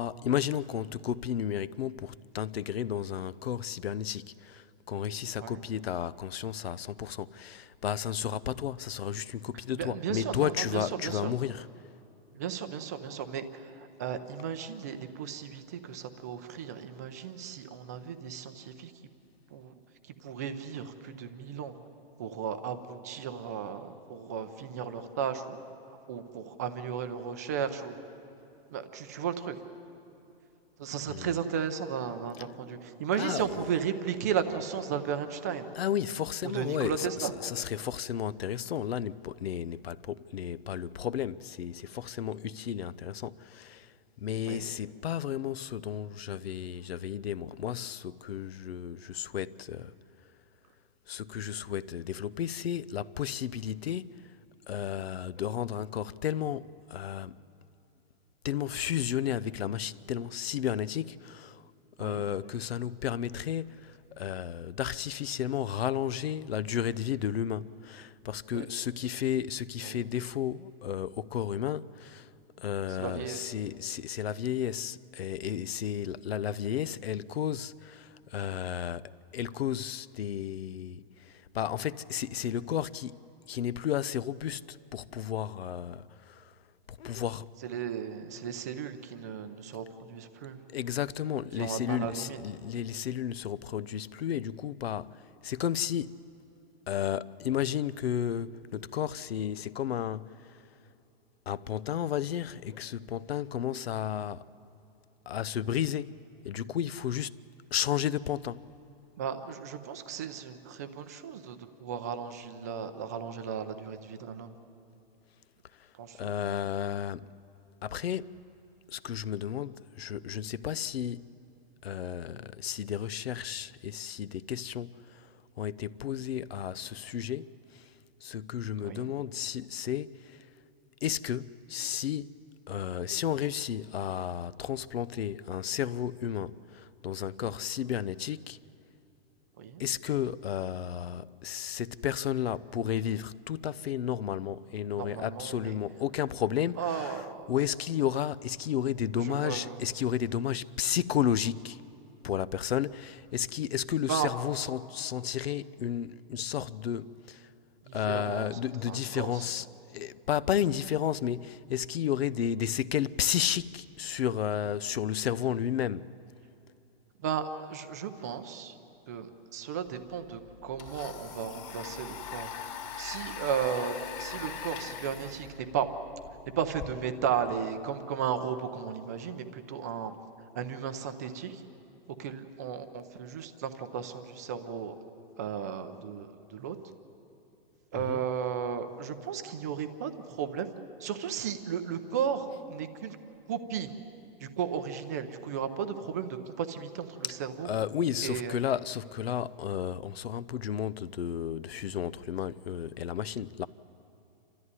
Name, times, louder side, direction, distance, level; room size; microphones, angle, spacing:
voice 1, 0.0-11.7 31.1-31.3 33.1-33.6 35.8-43.9 44.2-49.9 51.1-54.1 54.7-57.4 58.4-61.6 62.0-72.3 72.6-83.2 83.5-86.5 87.0-87.5 90.7-95.2 95.4-96.1 96.9-100.4 101.5-104.4 105.3-107.4 107.7-108.7 116.2-117.3 117.8-118.4 118.9-121.3 121.8-125.3 125.6-127.9 128.2-130.4 131.0-132.4 132.7-138.6 139.8-151.8 152.2-157.5 157.9-159.7 159.9-166.1 187.9-188.2 197.2-197.3 197.6-203.7, left 10 dB, 80° left, 0.7 m, -33 dB
voice 2, 9.7-11.3 12.3-18.9 19.5-19.7 20.0-21.7 22.2-25.6 25.9-28.0 28.7-29.6 30.8-35.7 36.5-37.3 44.4-44.7 62.0-62.3 68.5-68.7 69.8-70.1 72.9-73.5 87.6-90.6 91.6-92.4 109.2-114.5 116.0-116.6 128.8-129.1 139.6-139.8 144.9-145.7 146.8-147.5 149.2-149.9 154.1-154.3 157.9-158.6 158.9-159.5 167.2-168.8 169.1-172.5 173.0-175.9 176.6-180.1 180.5-181.6 182.2-184.9 185.4-186.8 187.9-190.7 191.0-193.2 193.5-193.9 194.4-197.7 198.2-198.6, right 8 dB, 15° right, 0.5 m, -35 dB
Domestic sounds home sounds, 170.2-176.9, left 8 dB, 30° left, 2.4 m, -41 dB
28.5 x 13.5 x 9.6 m
hypercardioid pair, 175°, 30 cm